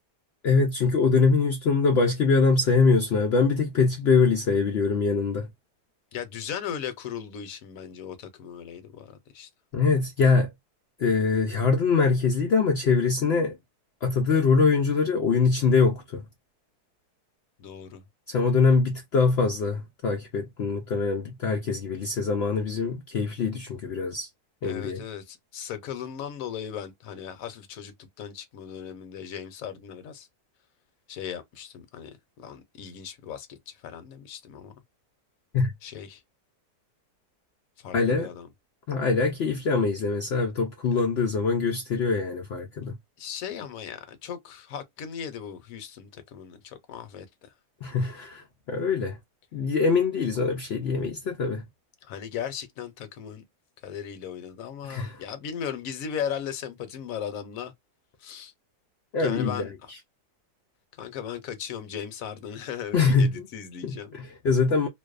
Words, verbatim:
Evet, çünkü o dönemin Houston'unda başka bir adam sayamıyorsun abi. Ben bir tek Patrick Beverley sayabiliyorum yanında. Ya düzen öyle kurulduğu için bence o takım öyleydi bu arada işte. Evet ya, e, Harden merkezliydi ama çevresine atadığı rol oyuncuları oyun içinde yoktu. Doğru. Sen o dönem bir tık daha fazla takip ettin muhtemelen, herkes gibi. Lise zamanı bizim keyifliydi çünkü biraz Evet, N B A. evet. Sakalından dolayı ben hani hafif çocukluktan çıkma döneminde James Harden'a biraz şey yapmıştım. Hani lan ilginç bir basketçi falan demiştim ama şey farklı bir Hala adam. hala keyifli ama izlemesi abi, top kullandığı zaman gösteriyor yani farkını. Şey ama ya çok hakkını yedi bu Houston takımının. Çok mahvetti. Öyle. Emin değiliz, ona bir şey diyemeyiz de tabii. Hani gerçekten takımın kaderiyle oynadı ama ya bilmiyorum, gizli bir herhalde sempatim var adamla. Yani Yani ben illa ki. kanka ben kaçıyorum, James Harden editi izleyeceğim. Ya zaten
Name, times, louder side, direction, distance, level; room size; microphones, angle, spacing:
voice 1, 0.4-5.5 9.7-10.5 11.0-13.6 14.0-16.2 18.3-24.3 24.6-25.0 35.5-35.7 37.9-38.3 38.9-42.9 47.8-49.2 49.5-51.6 54.8-55.2 59.1-59.6 62.9-63.4 63.8-64.9, left 4 dB, 90° left, 0.5 m, -23 dB
voice 2, 6.1-9.5 17.6-18.0 24.6-30.3 31.1-34.7 35.8-36.2 37.8-38.5 40.9-41.0 42.8-42.9 43.2-47.5 52.0-53.4 53.8-57.7 58.2-58.5 59.2-59.9 61.0-64.2, left 8 dB, 65° left, 1.0 m, -37 dB
2.6 x 2.1 x 2.3 m
omnidirectional pair, 1.7 m